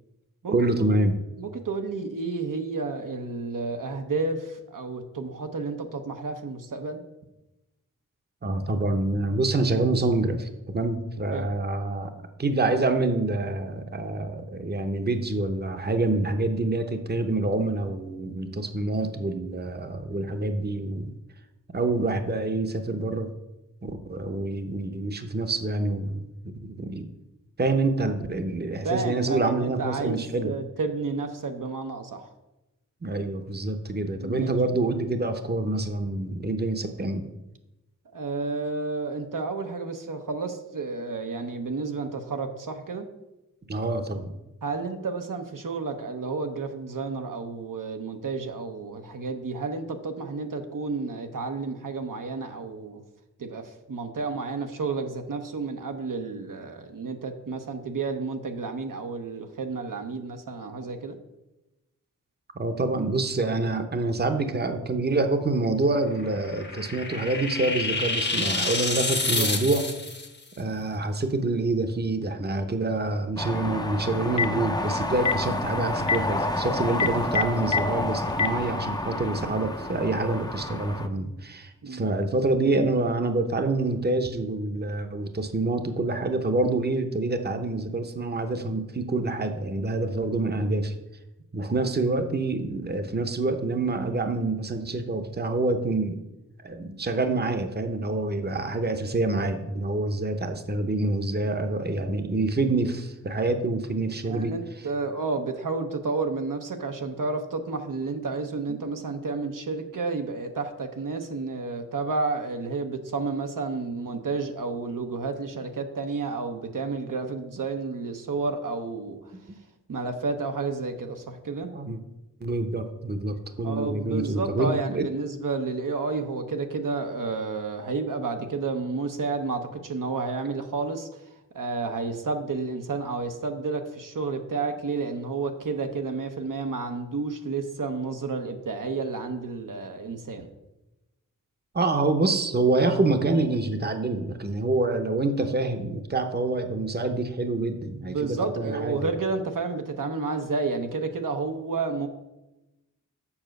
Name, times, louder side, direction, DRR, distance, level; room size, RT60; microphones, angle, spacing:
voice 1, 0.5-1.2 8.4-12.1 12.4-21.2 21.7-23.3 23.8-27.1 27.6-30.5 33.0-37.3 43.7-44.3 62.6-69.9 70.6-90.9 91.5-96.2 96.6-104.5 108.7-108.8 119.5-119.6 121.7-122.0 122.4-125.1 141.7-149.0, right 2 dB, 30° right, 7 dB, 0.8 m, -26 dB
voice 2, 1.4-7.0 11.3-11.5 28.8-30.2 30.4-32.3 34.2-34.5 38.1-43.1 44.6-53.0 53.4-61.2 69.4-69.5 81.8-82.1 104.2-119.2 119.9-121.7 123.6-131.1 131.5-140.5 147.8-152.1, right 4 dB, 80° right, 5 dB, 0.8 m, -31 dB
sound 1, 66.1-70.3, left 3 dB, 35° left, 0.9 m, -28 dB
sound 2, 73.4-81.1, left 2 dB, 15° left, 0.5 m, -30 dB
Telephone, 74.1-74.6 75.1-75.4 76.0-76.2 76.9-77.8 78.3-78.5, left 5 dB, 65° left, 0.6 m, -23 dB
7.2 x 4.9 x 6.4 m, 0.96 s
wide cardioid pair, 80°, 32 cm